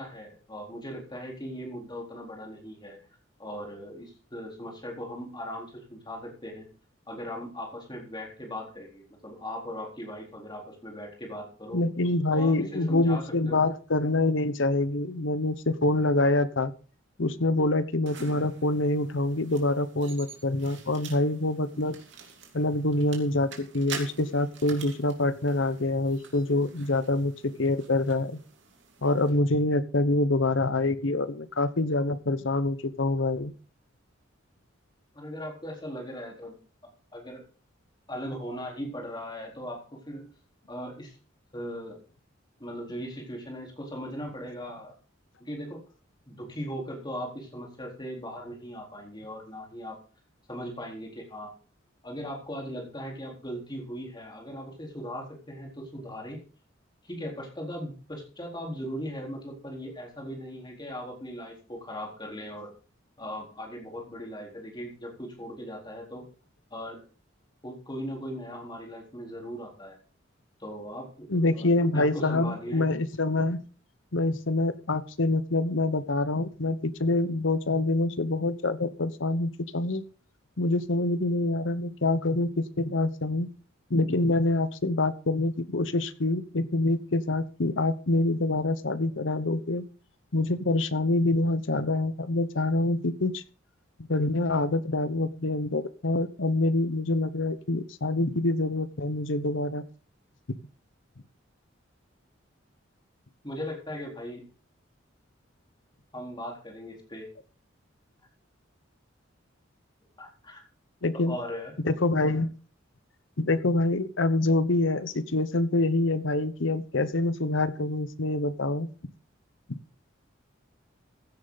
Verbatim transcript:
है और मुझे लगता है कि ये मुद्दा उतना बड़ा नहीं है और इस समस्या को हम आराम से सुलझा सकते हैं अगर हम आपस में बैठ के बात करेंगे। मतलब आप और आपकी वाइफ अगर आपस में बैठ के बात करो, लेकिन तो आप भाई इसे वो समझा मुझसे सकते हो। बात करना ही नहीं चाहेगी। मैंने उससे फ़ोन लगाया था, उसने बोला कि मैं तुम्हारा फ़ोन नहीं उठाऊँगी, दोबारा फ़ोन मत करना। और भाई वो मतलब अलग दुनिया में जा चुकी है, उसके साथ कोई दूसरा पार्टनर आ गया है उसको जो ज़्यादा मुझसे केयर कर रहा है। और अब मुझे नहीं लगता कि वो दोबारा आएगी और मैं काफ़ी ज़्यादा परेशान हो चुका हूँ भाई। और अगर आपको ऐसा लग रहा है तो अ- अगर अलग होना ही पड़ रहा है तो आपको फिर अ, इस अ, मतलब जो ये सिचुएशन है इसको समझना पड़ेगा। क्योंकि देखो, दुखी होकर तो आप इस समस्या से बाहर नहीं आ पाएंगे और ना ही आप समझ पाएंगे कि हाँ, अगर आपको आज लगता है कि आप गलती हुई है, अगर आप उसे सुधार सकते हैं तो सुधारें। ठीक है, पश्चाताप पश्चाताप जरूरी है, मतलब पर ये ऐसा भी नहीं है कि आप अपनी लाइफ को खराब कर लें और अ, आगे बहुत बड़ी लाइफ है। देखिए, जब कोई छोड़ के जाता है तो अ, को, कोई ना कोई नया हमारी लाइफ में जरूर आता है। तो आप अ, देखिए अपने आप भाई को साहब, संभालिए। मैं इस समय मैं इस समय आपसे मतलब मैं बता रहा हूँ, मैं पिछले दो चार दिनों से बहुत ज़्यादा परेशान हो चुका हूँ। मुझे समझ भी नहीं आ रहा मैं क्या करूँ, किसके पास जाऊँ। लेकिन मैंने आपसे बात करने की कोशिश की, एक उम्मीद के साथ कि आप मेरी दोबारा शादी करा दोगे। मुझे परेशानी भी बहुत ज़्यादा है, अब मैं चाह रहा हूँ कि कुछ बढ़िया आदत डालूँ अपने अंदर। और अब मेरी मुझे लग रहा है कि शादी की भी ज़रूरत है मुझे दोबारा। मुझे लगता है कि भाई हम बात करेंगे इस पे। लेकिन और देखो भाई देखो भाई, अब जो भी है सिचुएशन तो यही है भाई कि अब कैसे मैं सुधार करूं इसमें ये बताओ।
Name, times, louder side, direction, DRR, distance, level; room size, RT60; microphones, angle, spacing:
voice 1, 0.0-3.0 3.4-6.7 7.1-11.8 12.3-13.7 35.1-36.6 37.1-37.4 38.1-40.3 40.7-41.2 41.5-42.0 42.6-44.9 45.4-45.8 46.3-50.0 50.5-51.5 52.0-56.4 57.0-62.7 63.2-66.2 66.7-67.1 67.6-70.0 70.6-72.9 103.4-104.5 106.1-107.3 110.2-110.6 111.1-111.7, equal, 20° left, 0 dB, 4.0 m, -38 dB
voice 2, 11.7-16.7 17.2-21.9 22.5-28.4 29.0-33.5 71.3-73.6 74.1-80.0 80.6-83.5 83.9-89.9 90.3-93.4 94.1-99.9 111.0-111.4 111.8-112.5 113.4-118.9 119.7-119.8, left 2 dB, 70° left, 14 dB, 1.0 m, -26 dB
sound 1, 18.1-29.3, right 6 dB, 65° right, 3.0 m, -46 dB
15.5 x 10.0 x 4.0 m, 0.40 s
head